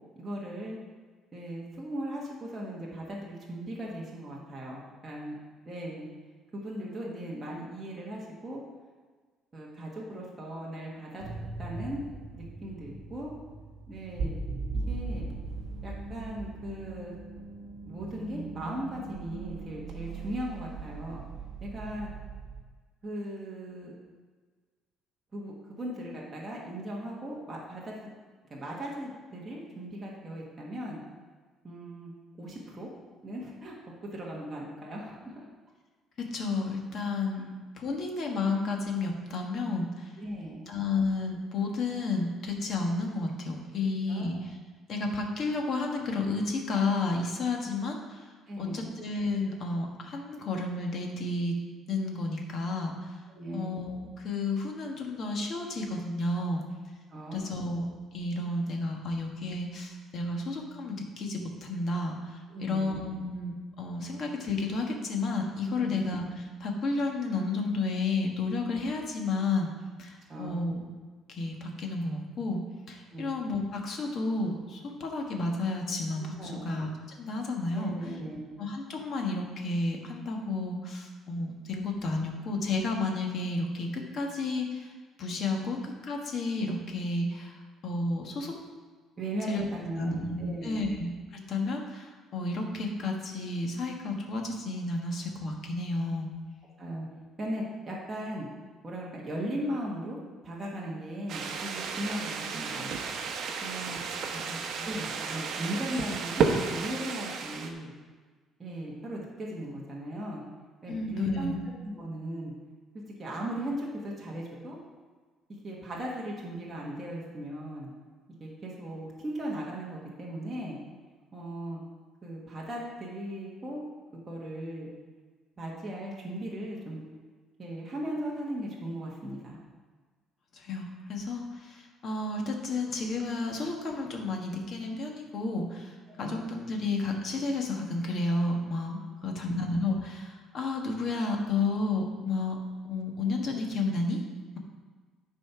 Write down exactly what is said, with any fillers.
이거를 네, 수긍을 하시고서는 이제 받아들일 준비가 되신 것 같아요. 그러니까 네, 그분들도 이제 많이 이해를 하시고 그 가족으로서 날 받아줬다는 느낌도 있고, 네, 이게 약간 그 모든 게 마음가짐이 제일, 제일 중요한 것 같아요. 내가 그, 그 그분들을 갖다가 인정하고 받아 맞아들일 준비가 되어 있다면 음, 오십 퍼센트는 먹고 들어가는 거 아닐까요? 그쵸. 일단 본인의 마음가짐이 없다면 네. 일단 뭐든 되지 않는 것 같아요. 이 그렇죠? 내가 바뀌려고 하는 그런 의지가 있어야지만 네. 어쨌든 어 한 걸음을 내딛는 거니까 네. 어 그 후는 좀 더 쉬워지거든요. 그렇죠. 그래서 이런 내가 '아 여기에 내가 소속감을 느끼지 못한다.' 이런 네. 어 생각이 들기도 하겠지만 이거를 내가 네. 바꾸려는 어느 정도의 노력을 해야지만 어 그렇죠. 이렇게 바뀌는 것 같고, 이런 네. 뭐 박수도 손바닥에 맞아야지만 박수가 맞아요. 터진다 하잖아요. 어 네네네. 한쪽만 이렇게 한다고 어 된 것도 아니었고, 제가 만약에 이렇게 끝까지 무시하고 끝까지 이렇게 어 소속지를 외면했다면 네. 예 그랬다면 어 이렇게까지 사이가 좋아지진 않았을 것 같긴 해요. 맞아요. 그러니까는 약간 뭐라 그럴까 열린 마음으로 다가가는 게 되게 중요한 것 같습니다. 그 네. 네. 인간관계는 오해가 같이 예 서로 느껴지는 거잖아요. 그러니까 음 네. 일방적인 거는 솔직히 아무리 한쪽에서 잘해 줘도 이게 받아들일 준비가 안 되어 있으면 이게 계속 튕겨 나가는 거기 때문에 어 그 받아들이고 그거를 맞이할 준비를 좀 이렇게 하면서 사는 게 좋은 것 같습니다. 맞아요. 그래서 어 어쨌든 지금은 소속감을 좀 많이 느끼는 편이고, 네. 가족분들이 각 시댁에서 가끔 그래요. 막 그 장난으로 "아 누구야 너 뭐 어 오 년 전에 기억나니?"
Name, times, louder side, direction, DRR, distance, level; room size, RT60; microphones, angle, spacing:
voice 1, 0.2-0.8 1.3-5.4 5.6-6.0 6.5-8.6 9.5-11.2 11.6-12.0 12.3-13.3 13.9-14.4 14.9-15.3 15.8-17.1 17.8-21.2 21.6-22.1 23.0-23.9 25.3-28.1 28.5-31.0 31.6-32.1 32.4-32.9 33.2-33.8 34.0-35.5 40.2-40.6 43.8-44.3 48.5-48.9 53.3-53.7 57.1-57.4 62.5-62.9 65.7-66.1 70.3-70.6 73.1-73.3 76.4-76.7 77.7-78.4 89.2-90.9 96.8-97.1 97.4-98.5 98.8-100.2 100.4-102.9 103.6-104.0 104.8-107.9 108.6-110.4 110.8-112.5 113.2-114.8 115.6-117.9 118.4-120.8 121.3-121.8 122.2-123.8 124.1-124.9 125.6-127.0 127.6-129.6 136.1-136.4, right 1 dB, 15° right, -5 dB, 1.2 m, -37 dB
sound 1, 11.2-22.6, right 3 dB, 35° right, 1.2 m, -39 dB
voice 2, 36.2-40.1 40.7-44.4 44.9-48.3 48.6-51.5 51.9-53.2 53.5-56.6 57.3-57.9 58.1-69.7 70.0-70.8 71.3-72.6 72.9-77.9 78.6-83.9 84.1-84.9 85.2-85.8 86.0-88.5 89.5-89.7 90.0-96.3 104.1-104.9 110.9-111.6 130.5-142.6 142.8-144.2, left 3 dB, 40° left, 1 dB, 1.3 m, -32 dB
sound 2, 101.3-107.7, right 5 dB, 55° right, 0.8 m, -32 dB
10.5 x 4.3 x 5.8 m, 1.4 s
cardioid pair, 165°, 0 cm